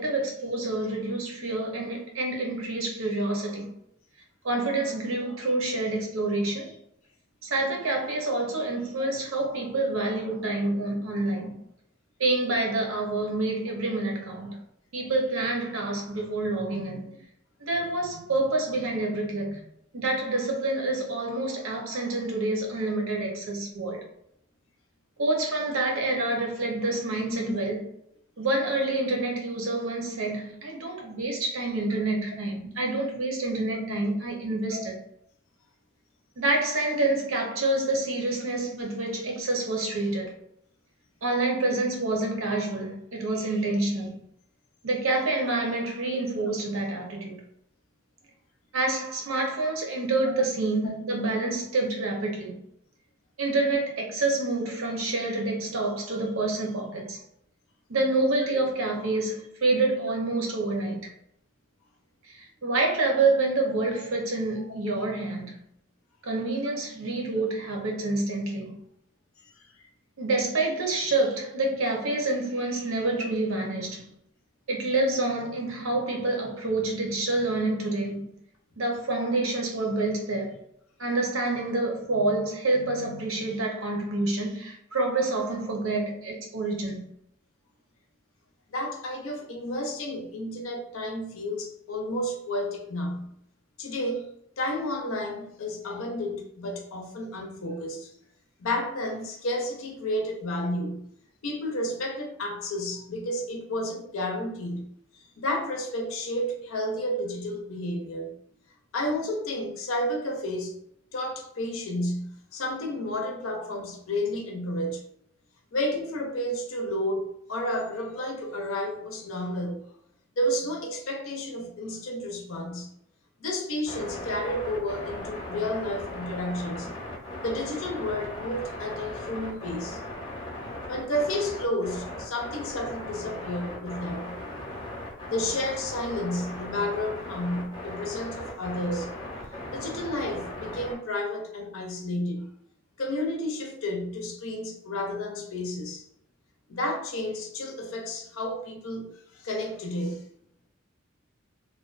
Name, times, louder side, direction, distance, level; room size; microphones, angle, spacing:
voice 1, 0.0-3.7 4.4-6.7 7.4-11.5 12.2-14.5 14.9-17.2 17.6-19.6 19.9-24.0 25.2-27.8 28.4-34.9 36.4-40.3 41.2-44.1 44.8-47.4 48.7-52.5 53.4-57.2 57.9-61.1 62.3-65.6 66.2-68.8 70.2-74.0 74.7-78.3 78.8-80.6 81.0-87.0, right 2 dB, 85° right, 0.7 m, -27 dB
voice 2, 88.7-93.3 93.8-94.3 94.6-98.1 98.6-101.1 101.4-108.3 108.9-110.8 111.1-115.0 115.7-119.8 120.4-122.9 123.4-126.9 127.4-130.0 130.9-134.4 135.3-139.1 139.7-142.5 143.0-146.0 146.7-150.2, left 1 dB, 85° left, 0.6 m, -31 dB
sound 1, 123.9-140.9, left 1 dB, 25° left, 0.6 m, -38 dB
2.4 x 2.2 x 2.4 m
head